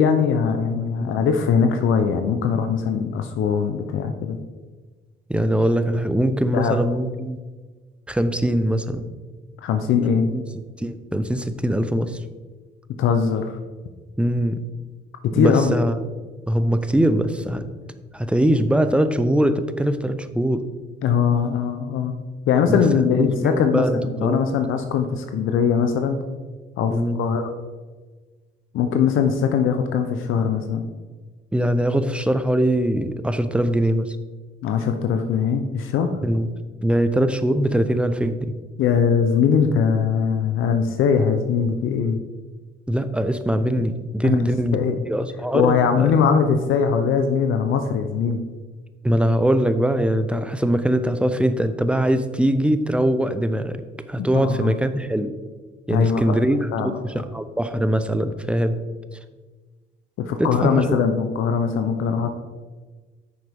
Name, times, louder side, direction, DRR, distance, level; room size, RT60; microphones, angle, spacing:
voice 1, 0.0-4.4 6.5-6.8 9.6-10.3 13.0-13.6 15.3-15.8 21.0-22.2 22.5-26.2 26.8-27.5 28.7-30.8 34.6-36.1 38.8-42.2 43.8-43.9 44.2-45.0 45.5-48.4 54.2-54.7 55.9-56.4 56.7-57.0 60.2-62.3, left 6 dB, 85° left, 6 dB, 0.7 m, -21 dB
voice 2, 5.3-7.4 8.1-9.0 10.3-10.4 10.8-12.2 14.2-14.6 15.3-16.0 16.5-17.7 18.1-20.6 22.7-22.8 23.1-24.4 26.9-27.2 31.5-34.2 36.2-36.5 36.8-38.5 42.9-44.8 45.1-46.1 49.0-53.8 54.1-55.3 55.9-58.8 59.1-59.2 60.4-60.8, right 1 dB, 5° right, 10 dB, 0.6 m, -22 dB
9.2 x 6.4 x 3.6 m, 1.4 s
cardioid pair, 90°, 20 cm